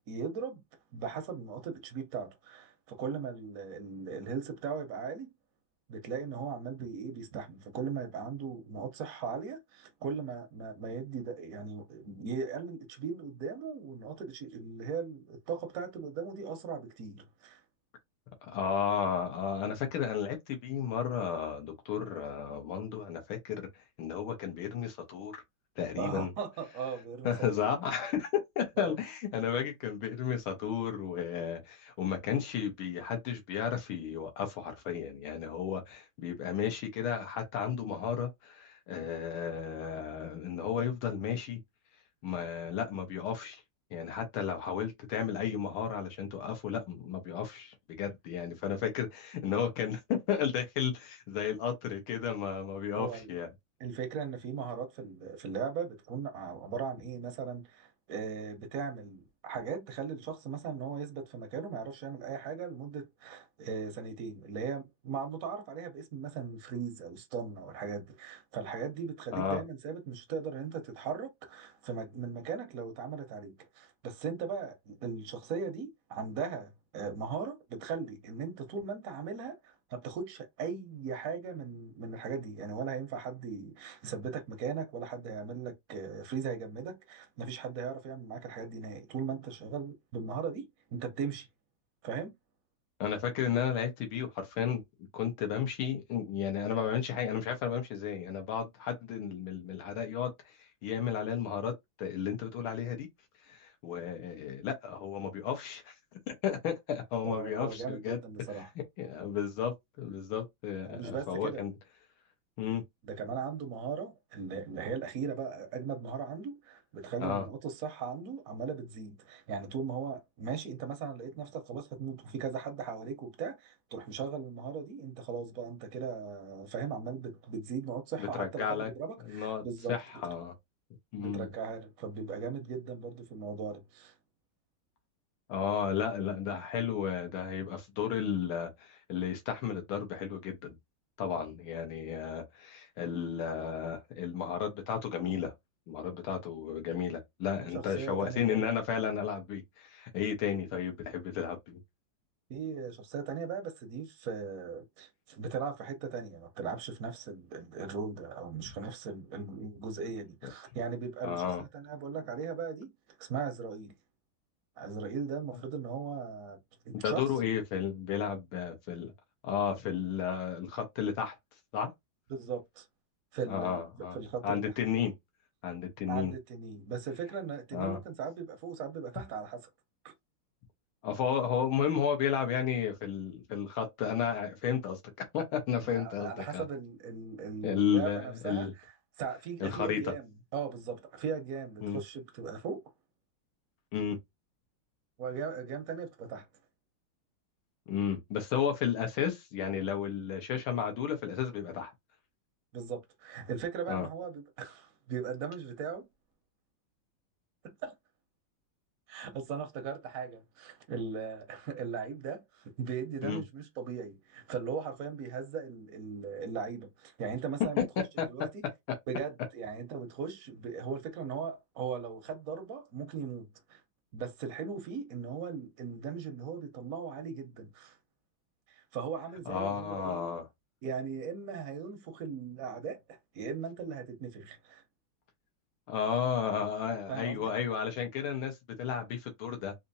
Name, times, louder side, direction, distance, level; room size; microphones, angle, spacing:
voice 1, 0.1-0.6 0.9-5.3 5.9-17.6 25.9-27.7 28.8-29.0 52.9-53.3 53.8-91.5 92.0-92.3 107.2-108.7 110.8-111.7 113.0-129.9 130.2-130.3 131.2-134.2 147.6-148.6 152.5-162.9 163.2-163.9 164.8-166.6 166.9-167.2 172.3-172.9 173.3-173.8 174.1-174.7 176.1-179.7 180.0-180.1 185.8-188.9 189.2-192.8 195.2-196.5 202.7-206.1 207.6-207.9 209.1-218.6 219.1-223.8 224.1-228.0 228.7-230.4 230.8-234.8 237.1-237.5, right 6 dB, 65° right, 0.9 m, -38 dB
voice 2, 18.4-23.6 24.0-25.4 25.8-26.3 27.2-41.6 42.2-43.6 43.9-53.5 69.3-69.6 93.0-94.8 95.1-100.3 100.8-101.7 102.0-103.1 103.5-105.9 106.3-108.2 108.5-108.6 109.0-111.7 112.6-112.8 117.2-117.5 128.2-128.9 129.3-129.6 129.9-130.5 131.1-131.5 135.5-140.7 141.2-145.5 145.9-151.8 161.2-161.6 166.9-169.1 169.4-171.4 171.7-171.9 173.5-174.2 174.4-175.1 175.6-176.3 177.7-178.0 181.0-185.0 185.3-186.6 187.6-188.7 189.6-190.0 191.8-192.0 193.9-194.2 197.9-201.9 203.9-204.1 213.2-213.4 217.8-217.9 218.2-218.3 229.5-230.5 235.9-239.7, left 8 dB, 85° left, 1.8 m, -33 dB
4.3 x 2.7 x 2.6 m
omnidirectional pair, 2.3 m